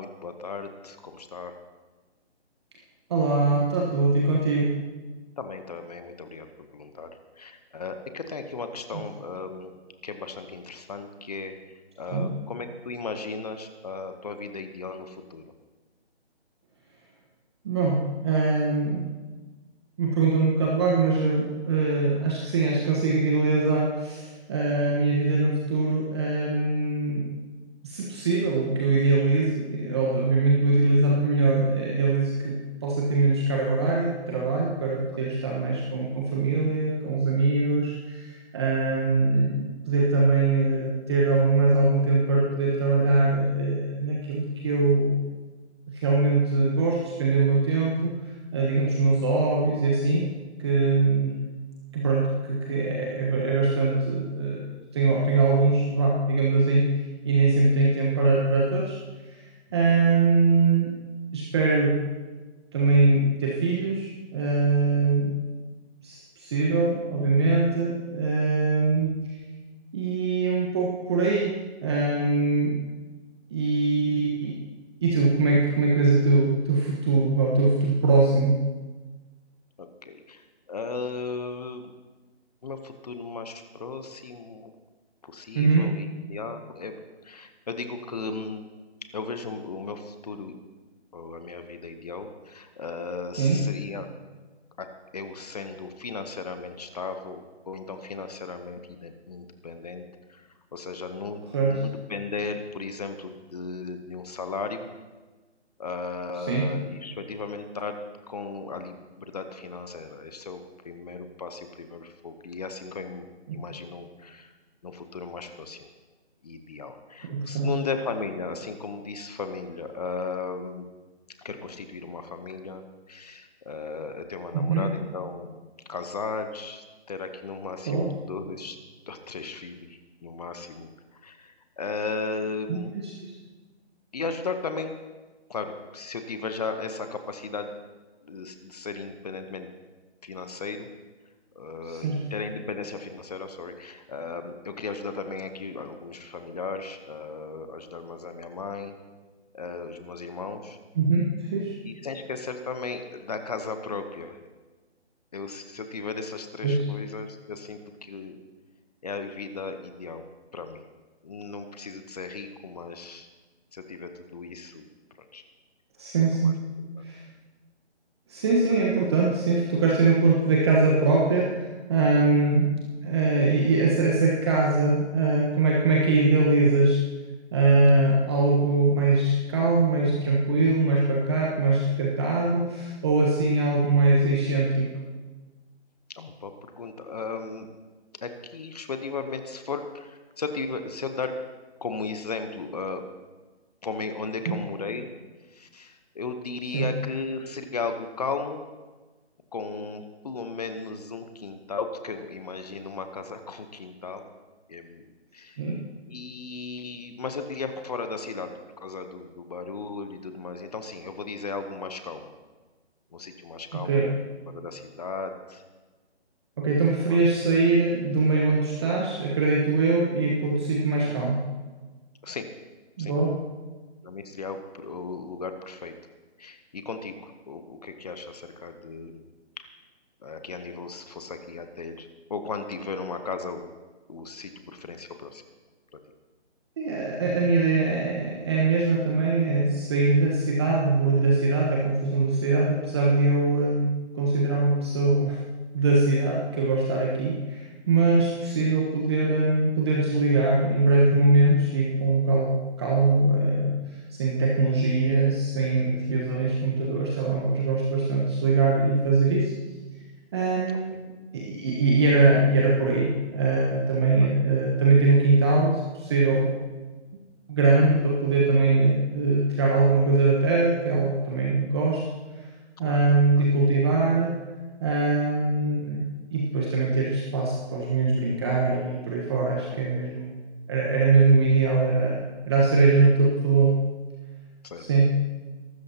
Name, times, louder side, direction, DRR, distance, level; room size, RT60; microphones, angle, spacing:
voice 1, 0.0-1.5 5.4-6.5 6.7-7.1 7.4-9.7 10.0-15.4 35.1-35.2 59.8-59.9 79.8-81.9 82.6-84.7 85.2-86.9 87.2-88.7 89.1-90.6 91.1-94.1 94.8-94.9 95.1-97.4 97.7-104.9 105.8-108.0 108.3-113.2 113.5-114.5 114.8-115.9 116.4-120.9 121.4-125.5 125.9-128.8 129.1-132.9 134.1-134.9 135.5-137.7 138.2-139.7 140.2-140.9 141.5-149.0 149.5-150.8 151.8-154.4 155.3-158.4 159.0-160.2 160.5-160.8 161.2-163.3 163.7-164.9 165.2-165.4 166.3-166.5 172.1-172.3 186.2-187.7 188.2-191.3 191.8-193.0 193.8-195.1 195.5-198.6 199.5-204.3 204.7-205.1 205.3-205.7 206.1-208.5 208.8-212.3 213.1-214.2 214.5-215.6 217.1-217.2 221.1-221.2 222.2-222.5 223.0-223.1 224.0-225.9 226.4-229.3 230.2-233.7 234.1-235.4 235.9-236.0 248.2-248.3 260.7-261.0 264.2-264.3 272.8-273.0 273.4-273.5 279.7-279.8 284.6-284.8, left 4 dB, 35° left, 8 dB, 0.9 m, -36 dB
voice 2, 3.1-4.7 12.1-12.3 17.6-19.1 20.0-27.3 27.8-45.2 45.9-48.1 48.5-50.3 50.6-51.3 51.9-56.9 57.2-59.0 59.7-60.9 61.3-62.0 62.7-65.3 66.0-69.1 69.9-72.8 73.5-74.6 75.0-78.6 85.5-85.9 93.4-93.6 101.5-101.8 106.4-106.7 113.5-113.6 117.3-117.7 124.5-124.9 127.9-128.1 132.7-133.3 141.8-142.2 151.0-151.7 156.6-156.9 166.0-166.6 167.0-167.2 168.3-177.0 177.5-184.9 194.5-194.6 196.7-196.9 205.6-205.9 213.8-214.1 216.6-221.4 223.0-223.3 236.8-245.4 245.7-253.8 254.1-259.5 260.3-261.0 261.3-266.5 267.5-272.0 272.8-274.3 274.8-280.3 280.7-283.8 284.8-285.1, right 3 dB, 25° right, -2 dB, 1.2 m, -22 dB
23.0 x 13.0 x 2.9 m, 1.3 s
figure-of-eight pair, 160°, 34 cm